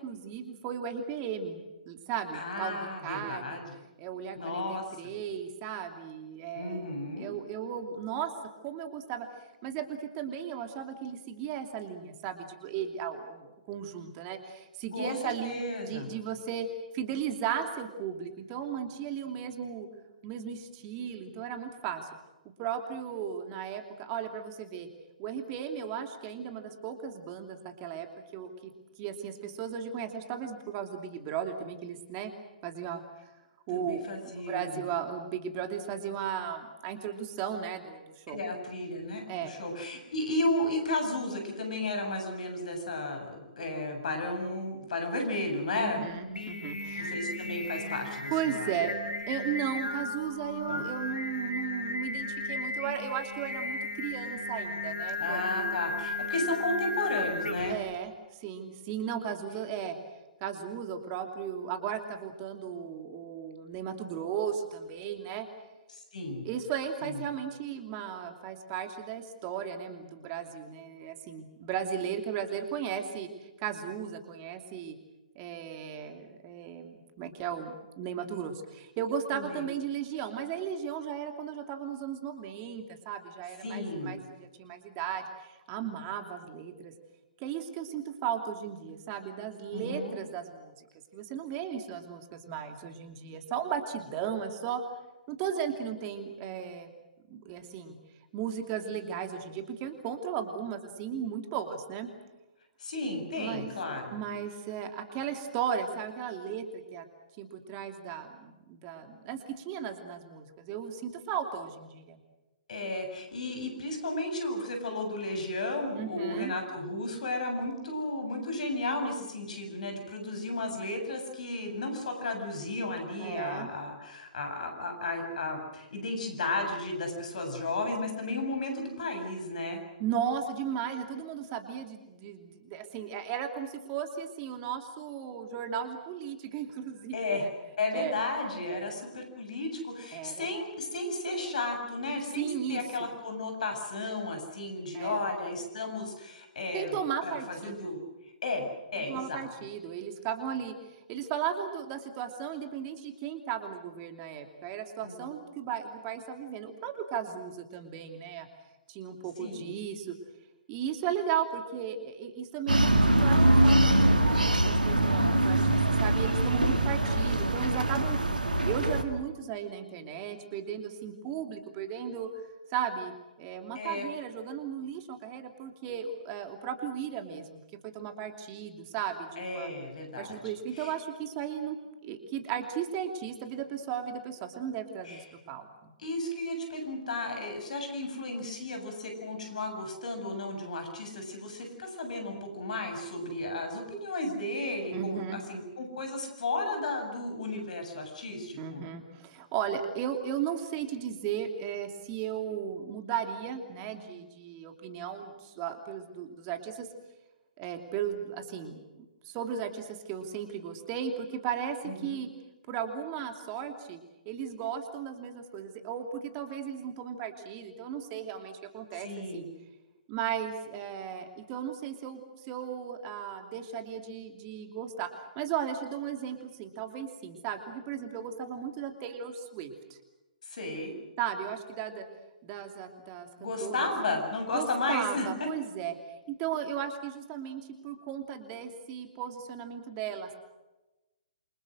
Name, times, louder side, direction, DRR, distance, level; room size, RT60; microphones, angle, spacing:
voice 1, 0.0-1.6 1.9-3.6 4.0-8.3 8.6-9.3 9.6-16.7 16.9-19.9 20.2-22.1 22.6-24.9 25.2-28.1 28.3-28.7 29.0-32.3 32.6-33.0 33.7-38.4 39.3-39.5 45.7-47.1 48.3-48.9 49.3-55.8 57.7-58.1 58.4-60.0 60.4-65.5 66.4-73.3 73.6-75.0 75.3-86.9 87.4-90.9 91.1-94.8 95.3-96.9 97.3-98.0 98.3-102.1 103.4-107.1 107.4-112.2 115.9-116.5 123.2-123.7 130.0-137.5 137.9-138.1 138.6-138.8 140.1-140.5 142.4-143.1 144.9-145.2 146.7-147.9 149.0-150.7 151.1-158.5 158.9-160.1 160.7-168.2 168.6-172.3 172.7-173.1 173.4-179.7 180.2-181.8 182.0-185.2 185.5-185.9 194.9-195.4 198.6-206.9 207.6-212.3 212.7-214.0 214.2-219.5 220.1-230.0 231.2-232.1 232.4-233.9 234.5-236.0 236.3-240.3, right 8 dB, 30° right, 6 dB, 2.8 m, -36 dB
voice 2, 2.3-3.8 4.4-5.1 6.5-7.3 14.9-15.2 15.4-16.1 33.7-34.9 38.3-46.0 47.0-48.7 50.7-50.8 55.2-57.8 65.9-66.5 67.0-67.2 79.3-79.6 83.6-84.2 89.7-90.2 102.8-104.2 112.7-129.8 137.1-137.5 137.8-147.0 147.2-148.0 148.4-149.4 155.0-155.2 159.4-159.7 173.7-174.1 179.4-180.4 180.7-180.9 185.0-185.2 186.0-198.8 211.8-212.2 219.0-219.4 230.4-230.9 233.4-235.3, left 2 dB, 60° left, 5 dB, 7.8 m, -34 dB
Singing, 46.1-57.9, left 2 dB, 80° left, 3.7 m, -35 dB
sound 1, 162.7-169.0, right 1 dB, 85° right, 2.5 m, -23 dB
28.0 x 26.0 x 6.5 m, 1.0 s
figure-of-eight pair, 125°, 4 cm